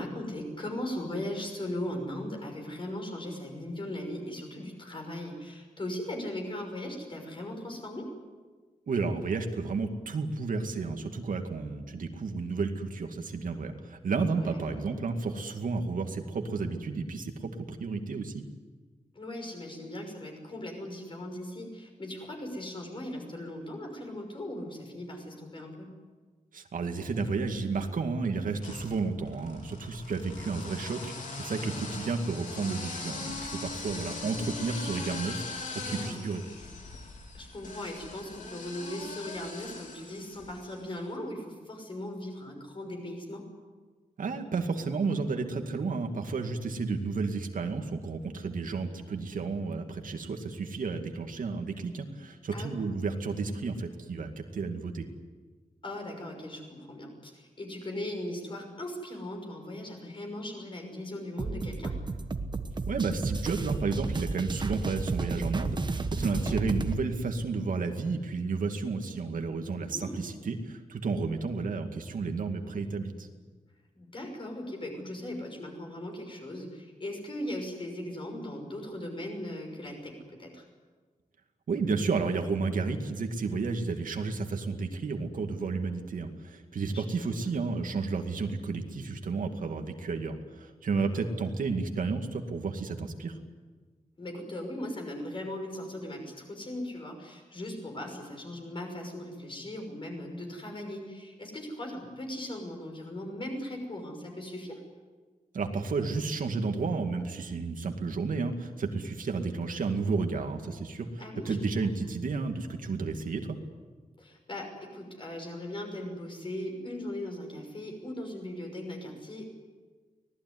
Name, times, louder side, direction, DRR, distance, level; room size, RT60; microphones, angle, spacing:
voice 1, 0.0-8.1 14.3-14.6 19.1-25.9 31.9-32.0 35.9-36.2 37.3-43.4 52.5-52.7 55.8-61.9 66.2-66.5 69.9-70.3 73.9-80.6 86.9-87.3 91.0-91.2 94.2-104.8 111.2-111.6 114.2-119.5, left 1 dB, 40° left, 2 dB, 6.1 m, -38 dB
voice 2, 8.9-18.4 26.5-36.4 44.2-55.1 62.9-73.3 81.7-93.4 105.5-113.6, right 4 dB, 75° right, 5 dB, 2.4 m, -32 dB
sound 1, 27.3-27.9 28.6-40.9, left 3 dB, 65° left, 4.0 m, -41 dB
sound 2, 61.4-67.0, right 3 dB, 30° right, 1.3 m, -32 dB
25.0 x 18.5 x 9.7 m, 1.4 s
wide cardioid pair, 170°, 14 cm